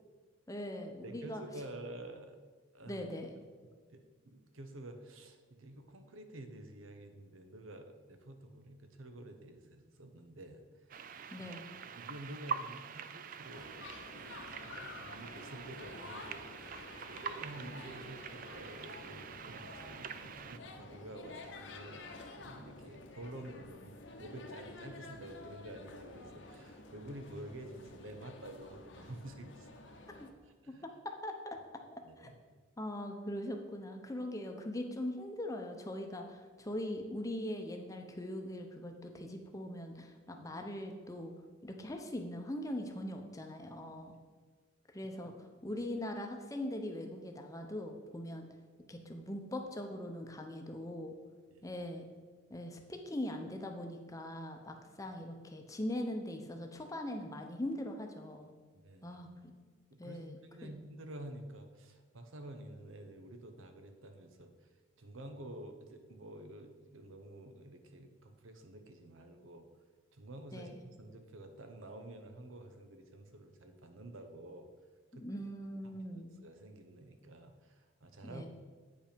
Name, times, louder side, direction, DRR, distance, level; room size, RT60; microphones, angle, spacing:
voice 1, 0.5-1.4 2.9-3.3 11.3-11.6 30.2-30.3 30.7-31.6 32.2-32.3 32.8-41.3 41.6-44.2 44.9-48.5 48.9-51.1 51.6-52.0 52.5-58.5 59.0-59.5 60.0-60.4 60.6-60.7 70.5-70.7 75.1-76.3 78.2-78.5, left 1 dB, 15° left, 4 dB, 0.7 m, -41 dB
voice 2, 1.0-2.4 2.7-3.1 3.4-3.5 3.9-11.0 11.4-11.5 12.0-13.7 14.0-14.3 14.6-16.7 17.0-29.7 30.4-30.8 32.0-32.4 40.4-40.5 45.2-45.4 45.7-45.8 51.5-51.8 58.7-59.2 59.9-64.7 65.0-69.7 70.1-74.7 75.1-75.3 75.8-78.5, right 1 dB, 90° right, 7 dB, 0.9 m, -50 dB
sound 1, 10.9-20.6, right 6 dB, 45° right, 0.3 m, -45 dB
sound 2, 13.5-30.3, left 3 dB, 70° left, 0.9 m, -51 dB
8.7 x 5.3 x 5.1 m, 1.4 s
head